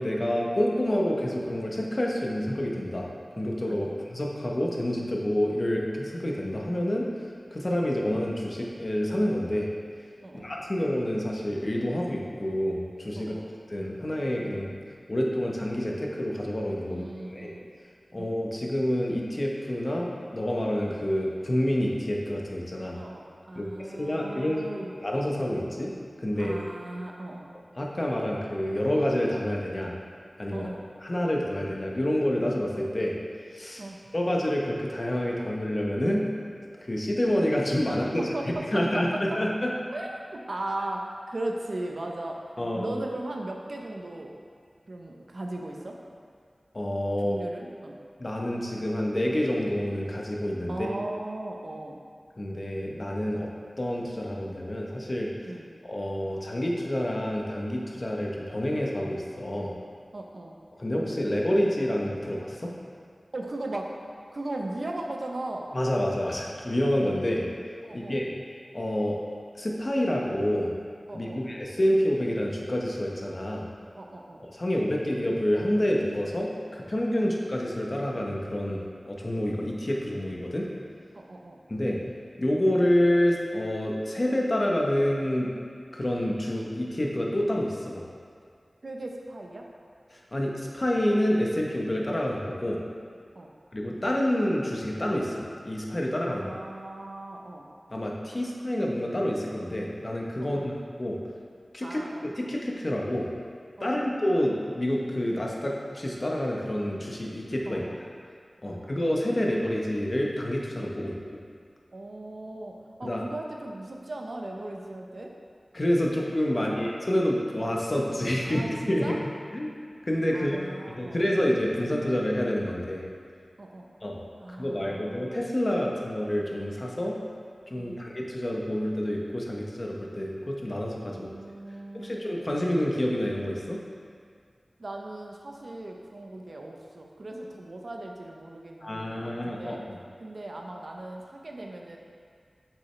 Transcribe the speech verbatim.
내가 꼼꼼하고 계속 그런 걸 체크할 수 있는 성격이 된다, 본격적으로 분석하고 재무제표 뭐 이렇게 성격이 된다 하면은 그 사람이 이제 원하는 주식을 사는 건데, 나 같은 경우는 사실 일도 하고 있고 주식은 어쨌든 하나의 그냥 오랫동안 장기 재테크로 가져가고 있는 거기 때문에 어 지금은 이티에프나 너가 말하는 그 국민 이티에프 같은 거 있잖아, 그 테슬라 이런 나눠서 사고 있지. 근데 아까 말한 그 여러 가지를 담아야 되냐 아니면 하나를 담아야 되냐 이런 거를 따져봤을 때 여러 가지를 그렇게 다양하게 담으려면은 그 시드머니가 좀 많아야 되지 않을까. 아, 그렇지, 맞아. 어, 너는 그럼 한 몇 개 정도 그럼 가지고 있어? 어 종류를? 어. 나는 지금 한 네 개 정도는 가지고 있는데, 어, 근데 나는 어떤 투자를 하고 있냐면 사실 어. 어 장기 투자랑 단기 투자를 좀 병행해서 하고 있어. 어, 어. 근데 혹시 레버리지라는 거 들어봤어? 어, 그거 막, 그거 위험한 거잖아. 맞아 맞아 맞아 위험한 건데 어, 이게 어 스파이라고 어, 미국의 어, 에스앤피 오백이라는 주가 지수가 있잖아. 어, 어, 어, 상위 오백 개 기업을 한 대에 묶어서 그 평균 주가 지수를 따라가는 그런 어, 종목이고 이티에프 종목이거든. 어, 어, 어. 근데 요거를 어 세 배 따라가는 그런 주 이티에프가 또 따로 있어. 그게 스파이야? 아니, 스파이는 에스앤피 오백을 따라가는 거고, 어. 그리고 다른 주식이 따로 있어. 이 스파이를 따라가는 거. 아, 어. 아마 T 스파이가 뭔가 따로 있을 건데 나는 그건 없고 큐큐, 티큐큐큐라고 다른 또 미국 그 나스닥 지수 따라가는 그런 주식 이티에프가 있거든. 어, 그거 세배 레버리지를 단기 투자로 보고 있고. 어, 아, 그거 나 할 때 좀 무섭지 않아? 레버리지 할 때? 그래서 조금 많이 손해도 왔었지. 아, 진짜? 근데 그 어, 그래서 이제 분산 투자를 해야 되는 건데 어, 어. 어 그거 아, 말고도 테슬라 같은 거를 좀 사서 좀 단기 투자로 볼 때도 있고 장기 투자로 볼 때도 있고 좀 나눠서 가지고 있지. 음, 혹시 좀 관심 있는 기업이나 이런 거 있어? 나는 사실 그런 게 없어. 그래서 더 뭐 사야 될지를 모르겠는 아, 어. 건데, 근데 아마 나는 사게 되면은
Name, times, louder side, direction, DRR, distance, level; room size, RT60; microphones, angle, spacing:
voice 1, 0.0-3.1 3.4-7.1 7.5-9.7 10.3-13.3 13.7-14.7 15.1-17.5 18.1-23.0 23.5-25.9 26.2-26.6 27.8-29.9 30.4-30.7 31.0-33.1 33.5-33.8 34.1-36.3 36.8-38.2 38.7-39.1 39.3-39.7 42.6-42.9 46.7-47.4 48.2-50.9 52.4-53.5 53.8-55.3 55.8-59.7 60.8-62.7 65.7-67.5 67.9-68.3 68.7-69.2 69.5-70.7 71.1-73.7 74.5-80.7 81.7-82.0 82.4-85.5 85.9-88.0 90.1-92.8 93.7-96.5 97.9-100.7 101.0-101.2 101.7-103.3 103.8-107.8 108.6-111.4 113.0-113.2 115.7-118.6 118.9-119.2 119.5-119.7 120.1-120.6 120.9-123.0 124.0-124.2 124.6-127.2 127.7-131.3 131.9-133.8 138.8-140.0, left 1 dB, 40° left, -2 dB, 1.0 m, -28 dB
voice 2, 13.2-13.5 16.9-17.7 18.1-18.3 22.9-24.9 26.4-27.5 30.5-30.8 33.8-34.0 37.9-39.4 39.9-40.2 40.5-44.4 44.9-46.0 47.2-48.0 50.7-52.0 55.4-55.7 60.1-60.6 63.3-63.9 64.3-65.7 67.8-68.2 71.1-71.4 74.0-74.4 77.2-77.3 81.1-81.6 88.8-89.7 93.3-93.5 96.3-97.6 100.4-100.7 101.8-102.3 103.8-104.1 107.7-108.0 108.7-108.9 111.9-115.3 116.5-116.9 118.4-119.2 120.3-121.2 123.6-123.9 124.4-125.4 125.8-125.9 127.7-128.0 131.1-132.2 134.8-139.8 140.2-142.0, right 1 dB, 65° right, 1 dB, 0.8 m, -38 dB
8.2 x 6.2 x 3.3 m, 2.1 s
wide cardioid pair, 70°, 0 cm